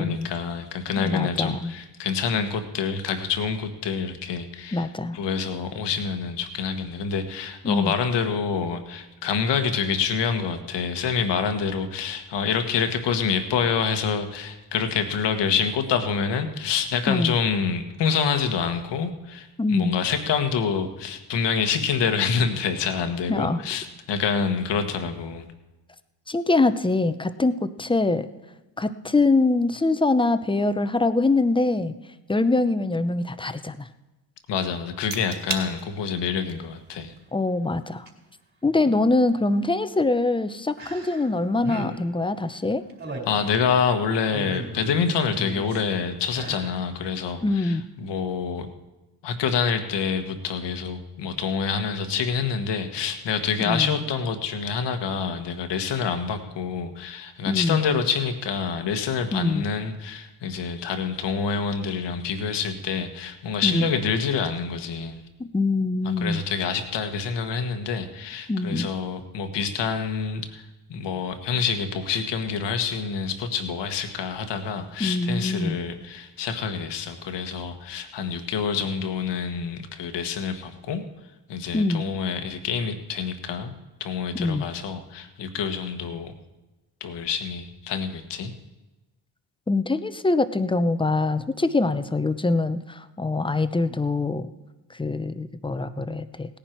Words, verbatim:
그러니까 약간 그날그날 좀 맞아. 괜찮은 꽃들, 가격 좋은 꽃들 이렇게 맞아. 구해서 오시면은 좋긴 하겠네. 근데 너가 음. 말한 대로 감각이 되게 중요한 것 같아. 쌤이 말한 대로 어, 이렇게 이렇게 꽂으면 예뻐요 해서 그렇게 블럭 열심히 꽂다 보면은 약간 음. 좀 풍성하지도 않고 음. 뭔가 색감도 분명히 시킨 대로 했는데 잘 안 되고 어. 약간 그렇더라고. 신기하지. 같은 꽃을 같은 순서나 배열을 하라고 했는데 열 명이면 열 명이 다 다르잖아. 맞아, 맞아. 그게 약간 꽃꽂이의 매력인 것 같아. 어, 맞아. 근데 너는 그럼 테니스를 시작한 지는 얼마나 된 거야, 다시? 아, 내가 원래 배드민턴을 되게 오래 쳤었잖아. 그래서 음. 뭐 학교 다닐 때부터 계속 뭐 동호회 하면서 치긴 했는데 내가 되게 음. 아쉬웠던 것 중에 하나가 내가 레슨을 안 받고 약간 치던 음. 대로 치니까 레슨을 음. 받는 이제 다른 동호회원들이랑 비교했을 때 뭔가 음. 실력이 늘지를 않는 거지. 아, 그래서 음. 되게 아쉽다 이렇게 생각을 했는데, 음. 그래서 뭐 비슷한 뭐 형식의 복식 경기로 할 수 있는 스포츠 뭐가 있을까 하다가 음. 테니스를 시작하게 됐어. 그래서 한 육 개월 정도는 그 레슨을 받고, 이제 음. 동호회, 이제 게임이 되니까 동호회 음. 들어가서 육 개월 정도 또 열심히 다니고 있지. 그럼 테니스 같은 경우가 솔직히 말해서 요즘은 어, 아이들도 그 뭐라 그래야 돼?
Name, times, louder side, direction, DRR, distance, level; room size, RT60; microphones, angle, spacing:
voice 1, 0.0-4.9 5.1-25.5 34.5-37.1 43.3-48.7 49.2-65.2 66.0-70.6 70.9-81.0 81.5-83.7 84.0-86.3 87.0-88.5, left 6 dB, 75° left, 7 dB, 1.5 m, -27 dB
voice 2, 1.0-1.7 4.7-5.2 7.6-7.9 17.1-17.4 19.6-19.9 23.3-23.6 26.3-28.3 28.8-31.9 32.3-33.9 37.3-38.1 38.6-42.8 47.4-47.8 53.7-54.0 57.5-57.8 59.3-59.7 63.6-63.9 65.4-66.4 68.5-68.9 75.0-75.8 81.7-82.0 84.4-84.7 89.7-94.5 94.9-96.6, left 2 dB, 10° left, 12 dB, 0.8 m, -24 dB
sound 1, 35.1-35.7 36.1-36.5 38.1-38.2 40.8-41.3 41.6-41.9 42.7-43.8 44.3-45.8 46.3-46.8 47.2-47.3, right 2 dB, 30° right, 4.5 m, -34 dB
17.5 x 10.5 x 4.6 m, 1.1 s
supercardioid pair, 60°, 43 cm